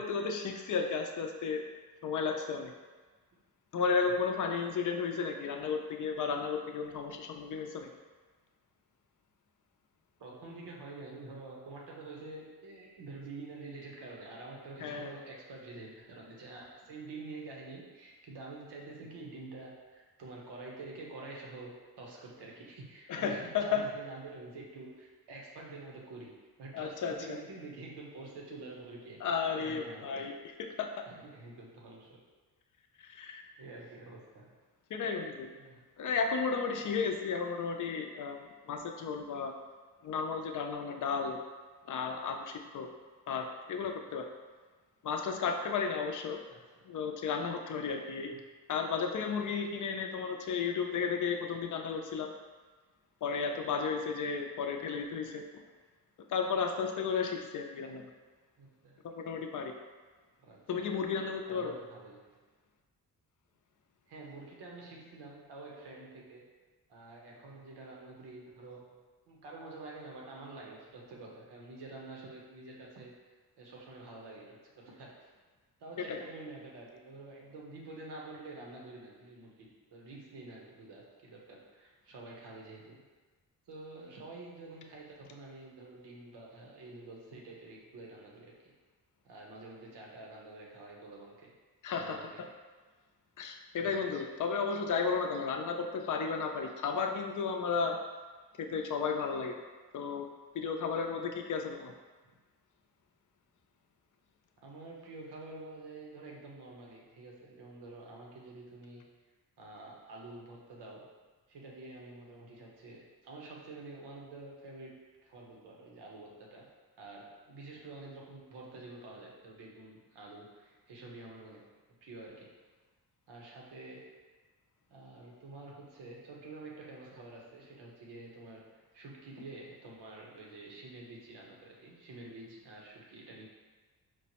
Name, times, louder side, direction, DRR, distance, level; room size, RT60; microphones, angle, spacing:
voice 1, 0.0-1.6 2.0-2.7 3.7-7.9 14.8-15.1 23.1-23.8 26.7-27.4 29.2-30.3 30.6-30.9 33.0-33.4 34.9-35.5 36.0-39.5 40.0-41.4 41.9-42.9 43.3-44.3 45.0-46.4 46.9-48.3 48.7-52.3 53.2-55.6 56.3-58.1 59.0-59.7 60.7-61.7 76.0-76.2 91.8-92.2 93.4-98.0 98.6-99.6 99.9-100.3 100.5-101.9, left 5 dB, 50° left, 3 dB, 0.5 m, -33 dB
voice 2, 10.2-29.2 29.6-30.3 31.1-32.2 33.6-34.6 35.5-35.8 43.8-43.9 46.5-46.6 58.6-59.0 60.4-60.9 61.5-62.3 64.1-66.5 66.9-69.0 69.3-75.3 75.8-83.0 83.7-88.7 89.2-91.5 91.9-92.5 93.8-94.0 104.6-109.1 109.6-111.1 111.5-116.7 117.0-121.7 122.0-122.5 123.3-124.1 124.9-128.7 128.9-133.5, right 2 dB, 80° right, -2 dB, 0.9 m, -48 dB
4.5 x 2.1 x 2.9 m, 1.3 s
cardioid pair, 90°, 40 cm